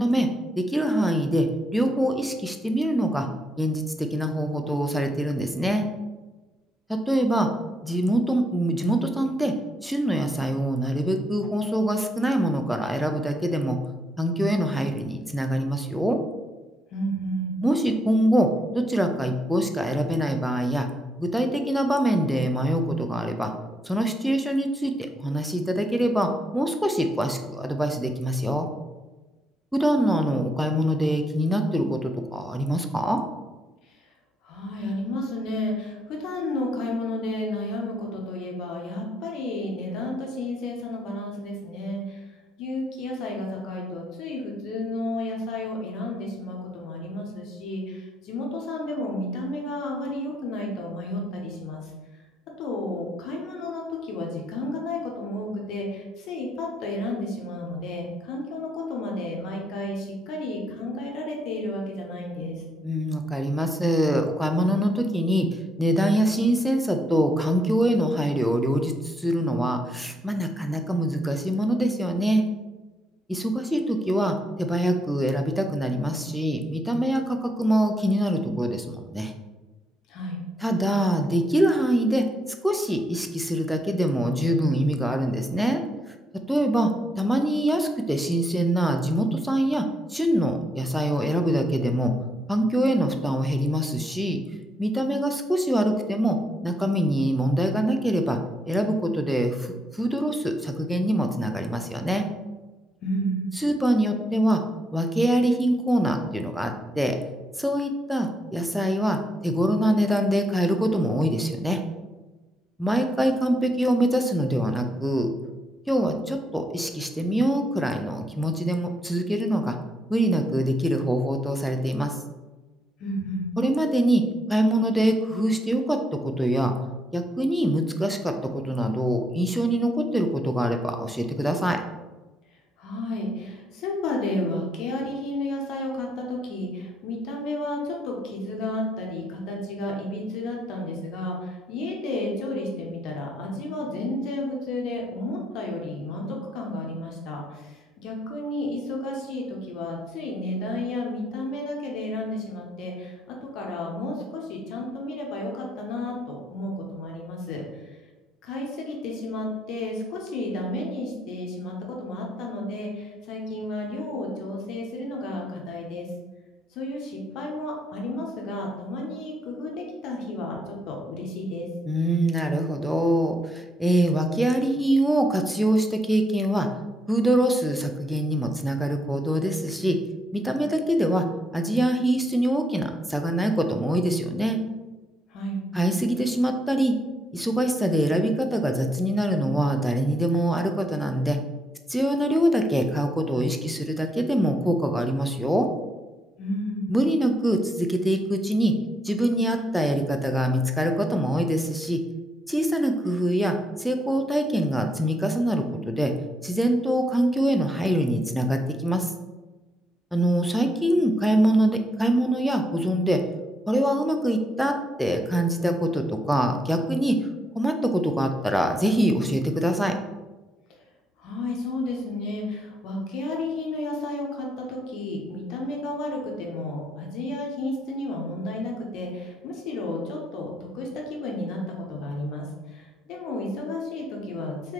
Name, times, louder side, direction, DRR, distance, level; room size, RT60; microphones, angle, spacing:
voice 1, 0.0-3.3 3.6-5.9 6.9-7.5 7.8-9.6 9.8-13.8 14.2-16.2 17.6-20.9 21.2-23.5 23.9-28.7 29.7-33.2 62.8-72.5 73.3-79.3 80.6-82.3 82.6-85.8 86.3-92.1 92.5-94.4 94.8-98.4 98.7-102.3 103.6-104.6 104.9-107.2 107.6-111.8 112.8-115.3 115.9-119.8 120.1-122.2 123.6-126.8 127.1-131.8 171.9-176.7 177.1-180.0 180.3-184.6 185.7-187.0 187.3-191.4 191.9-195.7 196.9-198.8 199.0-202.0 202.5-206.2 206.4-209.1 210.1-213.2 213.7-217.2 217.5-220.0, right 1 dB, ahead, 5 dB, 0.5 m, -24 dB
voice 2, 16.9-17.6 34.4-42.2 42.6-51.9 52.6-62.6 80.1-80.4 103.0-103.4 123.0-123.5 132.8-157.6 158.4-166.1 166.7-171.7 185.3-185.6 196.4-196.9 221.2-234.7, left 1 dB, 55° left, 0 dB, 0.8 m, -32 dB
3.5 x 3.1 x 3.1 m, 1.2 s
figure-of-eight pair, 60°, 0 cm